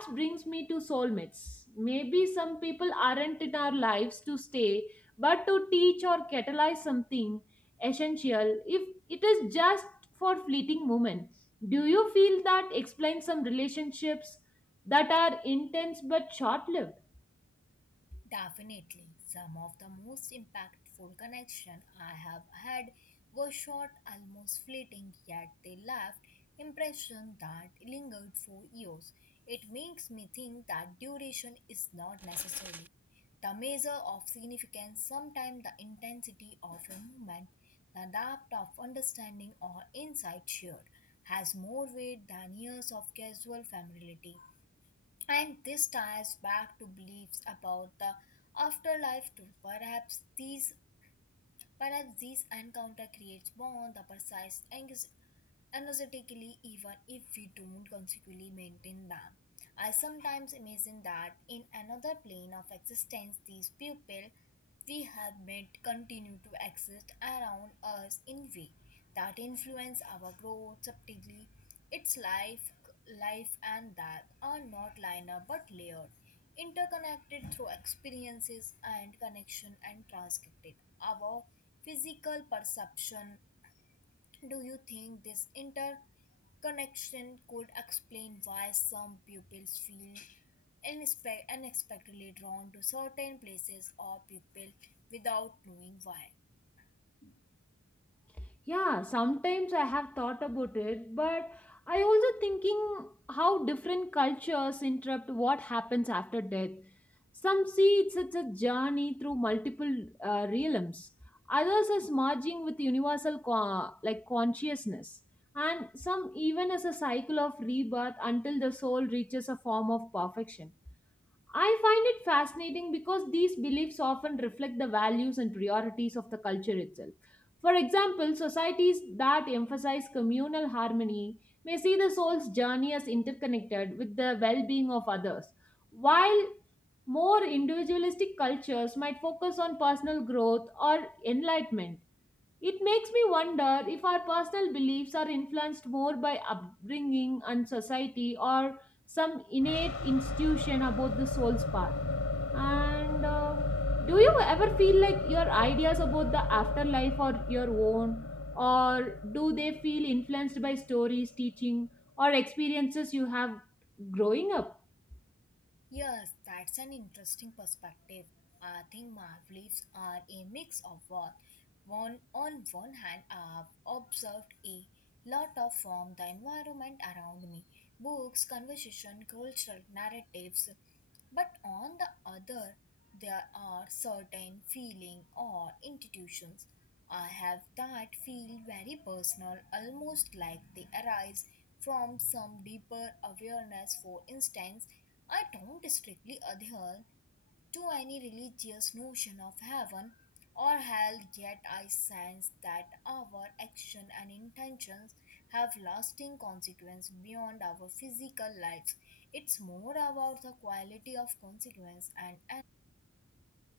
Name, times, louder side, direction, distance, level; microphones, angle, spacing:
voice 1, 0.0-7.4 7.8-11.3 11.6-14.4 14.9-16.9 98.7-106.8 107.4-111.1 111.5-115.2 115.5-120.7 121.5-127.1 127.6-131.4 131.6-135.5 135.9-136.6 137.1-142.0 142.6-152.0 152.5-153.7 154.0-158.3 158.5-161.9 162.2-163.6 164.0-164.7, left 1 dB, 10° left, 0.8 m, -30 dB
voice 2, 18.3-20.7 21.0-22.9 23.3-29.1 29.5-32.9 33.4-37.5 37.9-44.5 45.3-48.2 48.5-50.8 51.8-55.1 55.7-59.3 59.6-64.3 64.9-71.5 71.9-76.1 76.6-80.4 80.6-80.7 81.0-81.5 81.9-83.4 84.4-86.0 86.6-90.4 90.8-94.7 95.1-96.3 97.2-97.3 165.9-168.3 168.6-171.6 171.9-174.9 175.2-177.6 178.0-180.8 181.3-182.7 183.1-186.6 187.1-191.4 191.8-194.8 195.3-197.0 197.7-200.1 200.6-212.6, left 6 dB, 40° left, 5.7 m, -40 dB
sound 1, 32.2-32.9, right 2 dB, 10° right, 1.6 m, -48 dB
sound 2, 149.6-161.4, left 2 dB, 80° left, 3.0 m, -33 dB
head